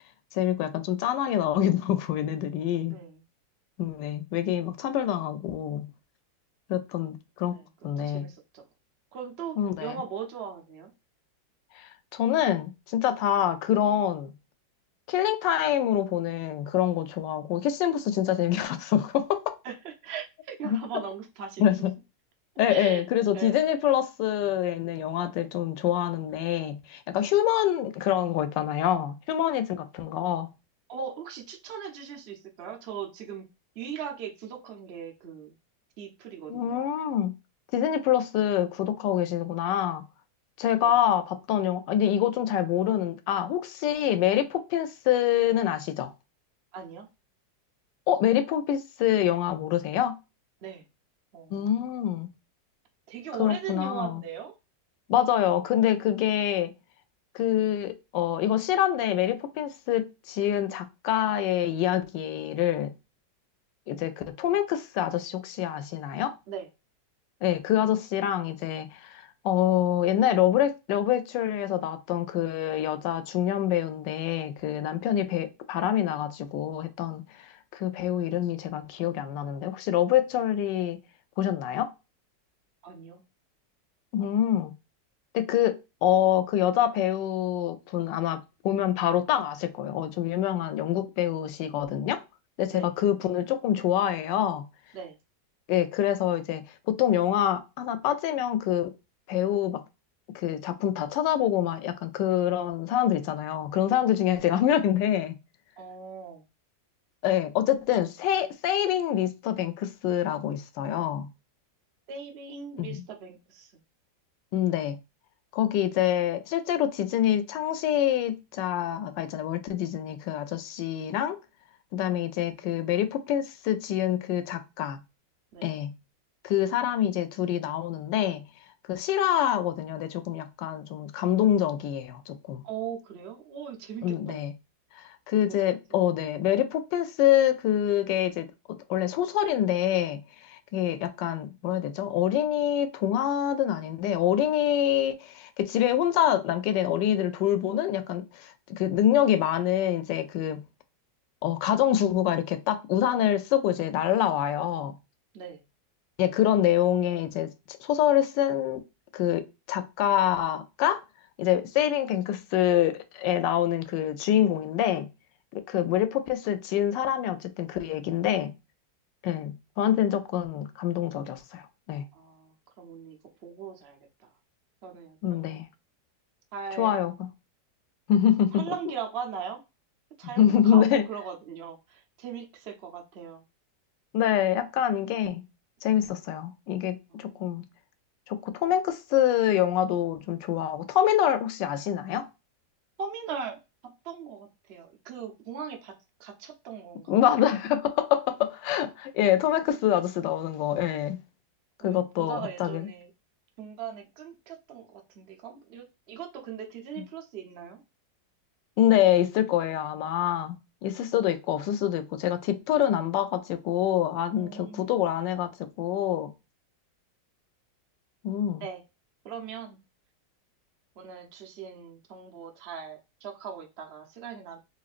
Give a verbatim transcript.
재밌고 약간 좀 짠하게 나오기도 하고 얘네들이. 네. 음, 네. 외계인 막 차별당하고 그랬던 그런 것 네, 그것도 같던데. 재밌었죠. 그럼 또 음, 영화 네. 뭐 좋아하세요? 저는 진짜 다 그런 킬링 타임으로 보는 그런 거 좋아하고 키싱부스 진짜 재밌게 봤었고. 여러 번 언급하시는. 그래서 네, 네. 그래서 네. 디즈니 플러스에 있는 영화들 좀 좋아하는데 약간 휴먼 그런 거 있잖아요. 휴머니즘 같은 거. 어, 혹시 추천해 주실 수 있을까요? 저 지금 유일하게 구독한 게 그 디플이거든요. 음, 디즈니 플러스 구독하고 계시는구나. 네. 제가 봤던 영화, 근데 이거 좀 잘 모르는, 아, 혹시 메리 포핀스는 아시죠? 아니요? 어, 메리 포핀스 영화 모르세요? 네. 어, 음, 되게 오래된 그렇구나. 영화인데요? 맞아요. 근데 그게 그, 어, 이거 실화인데 메리 포핀스 지은 작가의 이야기를 이제 그 톰 행크스 아저씨 혹시 아시나요? 네. 네, 그 아저씨랑 이제 어, 옛날 러브, 액- 러브 액츄얼리에서 나왔던 그 여자 중년 배우인데 그 남편이 배- 바람이 나가지고 했던 그 배우 이름이 제가 기억이 안 나는데 혹시 러브 액츄얼리 보셨나요? 아니요. 음. 근데 그, 어, 그 여자 배우분 아마 보면 바로 딱 아실 거예요. 어, 좀 유명한 영국 배우시거든요. 근데 제가 네. 그 분을 조금 좋아해요. 네. 예, 그래서 이제 보통 영화 하나 빠지면 그 배우 막 그 작품 다 찾아보고 막 약간 그런 사람들 있잖아요. 그런 사람들 중에 제가 한 명인데, 어, 예, 어쨌든 세, 세이빙 미스터 뱅크스라고 있어요. 세이빙 음. 미스터 뱅크스. 음, 네. 거기 이제 실제로 디즈니 창시자가 있잖아요. 월트 디즈니 그 아저씨랑 그다음에 이제 그 메리 포핀스 지은 그 작가, 네. 예. 그 사람이 이제 둘이 나오는데 그 실화거든요. 근데 조금 약간 좀 감동적이에요. 조금. 어, 그래요? 어, 음, 재밌겠다. 네. 그 네. 이제 어, 네. 메리 포핀스 그게 이제 어- 원래 소설인데 그게 약간 뭐라 해야 되죠? 어린이 동화는 아닌데 어린이 그 집에 혼자 남게 된 어린이들을 돌보는 약간 그 능력이 많은 이제 그 어, 가정주부가 이렇게 딱 우산을 쓰고 이제 날라와요. 네. 예, 그런 내용의 이제 소설을 쓴 그 작가가 이제 세이빙 뱅크스에 나오는 그 주인공인데 그 메리 포핀스 지은 사람이 어쨌든 그 얘긴데 예, 저한테는 조금 감동적이었어요. 네. 아, 그럼 언니 이거 보고 자야겠다. 저는 음, 약간 네. 잘 좋아요. 팔랑귀라고 하나요? 잘 혹하고 네. 그러거든요. 재밌을 것 같아요. 네, 약간 이게 재밌었어요. 이게 조금 좋고 톰 행크스 영화도 좀 좋아하고 터미널 혹시 아시나요? 터미널 봤던 것 같아요. 그 공항에 바- 갇혔던 건가? 맞아요. 예, 톰 행크스 아저씨 나오는 거. 예. 그 그것도 보다가 갑자기. 예전에 중간에 끊겼던 것 같은데 이거 이거- 이것도 근데 디즈니 플러스에 있나요? 네, 있을 거예요, 아마. 있을 수도 있고, 없을 수도 있고. 제가 디플은 안 봐가지고, 안, 겨- 음, 구독을 안 해가지고, 음, 네. 그러면 오늘 주신 정보 잘 기억하고 있다가 시간이 나,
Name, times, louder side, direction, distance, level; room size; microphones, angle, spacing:
voice 1, 0.3-3.0 3.8-5.9 6.7-7.6 7.8-8.3 9.6-10.0 12.1-14.3 15.1-19.5 20.6-20.8 21.6-21.9 22.6-30.5 36.5-37.3 37.7-40.0 40.6-46.1 48.1-50.2 51.5-52.3 53.4-54.2 55.1-56.7 57.3-62.9 63.9-66.3 67.4-77.2 77.7-81.0 81.4-81.9 84.1-84.7 85.3-92.2 92.6-94.7 95.7-98.9 99.3-99.8 100.3-105.4 107.2-111.3 112.8-113.1 114.5-115.0 115.5-121.4 121.9-125.0 125.6-125.9 126.4-128.4 128.9-132.6 134.0-134.5 135.0-150.6 151.4-154.9 156.2-158.8 159.1-161.0 161.4-165.1 165.5-168.5 169.2-172.1 175.2-175.7 176.8-177.3 178.1-178.7 180.4-181.1 184.1-185.4 185.8-187.6 188.3-192.3 197.1-201.2 201.8-202.9 207.0-207.1 208.8-216.3 218.2-218.7, left 11 dB, 80° left, 1.2 m, -26 dB
voice 2, 2.9-3.2 7.5-7.7 8.1-8.6 9.1-10.9 19.6-21.7 22.7-23.0 23.3-23.6 30.9-33.5 33.8-35.5 36.0-36.9 40.8-41.0 46.7-47.1 50.6-50.8 51.3-51.8 53.1-54.5 66.5-66.7 82.8-83.2 92.7-92.9 94.9-95.2 105.8-106.4 112.1-113.7 125.5-125.7 132.6-134.4 155.3-155.6 172.1-174.1 174.8-175.4 176.5-177.1 178.5-179.6 180.2-183.4 187.1-187.4 193.0-197.1 201.8-203.1 203.6-207.8 214.3-215.0 218.6-218.8 219.2-219.8 221.0-224.6, right 7 dB, 55° right, 0.7 m, -39 dB
4.1 x 2.6 x 2.4 m
omnidirectional pair, 2.0 m